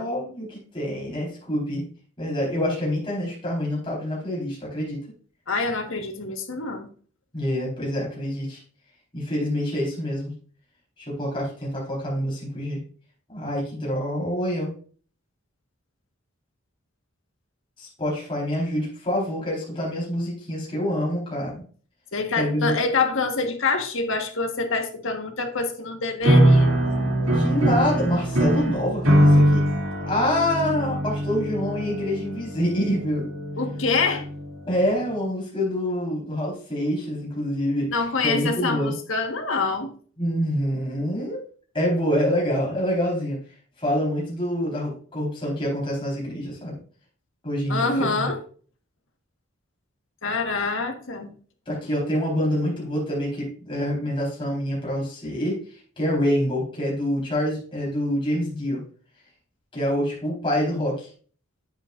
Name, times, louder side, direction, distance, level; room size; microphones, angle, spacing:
voice 1, 0.0-1.8 2.2-5.0 7.3-8.6 9.1-10.3 11.1-12.8 13.3-14.7 17.8-21.6 22.4-22.8 27.3-29.7 30.0-33.3 34.6-37.9 38.2-38.9 40.2-41.4 41.7-43.4 43.8-46.8 47.4-48.3 51.7-55.5 56.0-58.8 59.7-61.1, equal, 25° left, 4.0 m, -26 dB
voice 2, 5.5-6.9 22.1-26.7 33.6-34.2 37.9-39.9 47.7-48.4 50.2-51.3, left 4 dB, 70° left, 1.4 m, -26 dB
sound 1, 26.2-34.6, equal, 70° right, 2.3 m, -22 dB
8.8 x 7.9 x 2.5 m
head